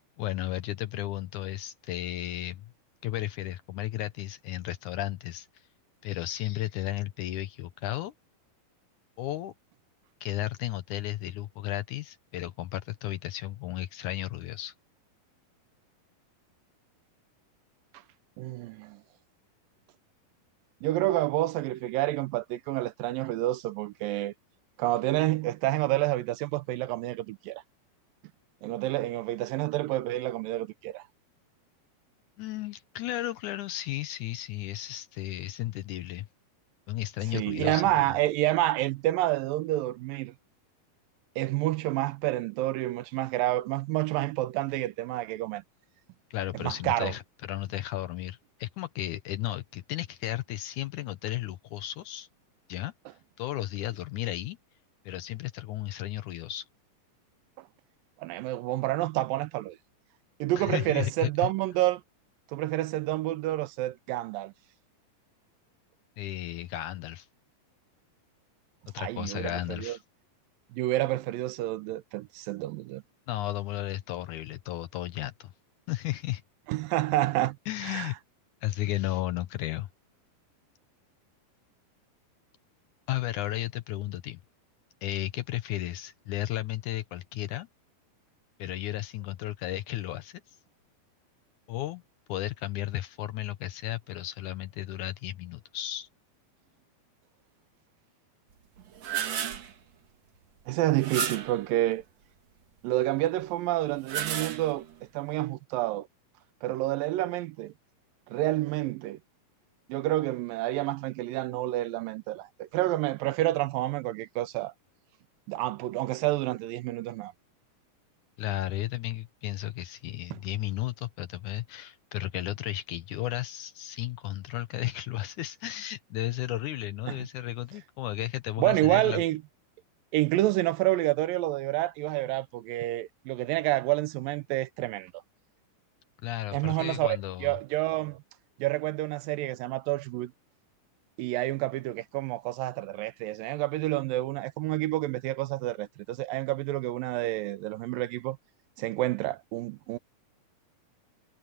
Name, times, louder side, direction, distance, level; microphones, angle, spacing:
voice 1, 0.2-2.7 3.0-5.5 6.0-8.1 9.2-9.5 10.2-14.7 32.4-36.3 36.9-37.9 46.3-52.3 52.7-52.9 53.4-54.6 55.1-56.7 60.6-61.5 66.2-67.3 68.9-70.0 73.3-75.5 75.9-76.4 77.7-78.2 78.6-79.9 83.1-84.4 85.0-87.7 88.6-90.4 91.7-92.0 92.3-96.1 118.4-129.2 136.2-137.6, left 14 dB, 75° left, 1.9 m, -34 dB
voice 2, 18.4-19.0 20.8-24.3 24.8-27.6 28.6-31.0 37.3-40.3 41.4-45.6 46.5-47.1 58.2-59.8 60.4-62.0 62.5-64.5 69.0-70.0 70.7-73.0 76.7-77.6 77.8-78.1 100.7-102.0 102.8-104.8 105.1-106.1 106.6-107.7 108.3-109.2 109.9-114.7 115.5-117.3 120.3-120.4 127.1-127.2 128.6-129.4 130.1-135.1 136.5-138.2 138.6-140.3 141.2-148.4 148.8-150.0, right 16 dB, 80° right, 2.3 m, -29 dB
sound 1, 98.8-99.7 101.0-101.6 103.9-104.9, right 8 dB, 55° right, 2.5 m, -33 dB
omnidirectional pair, 4.2 m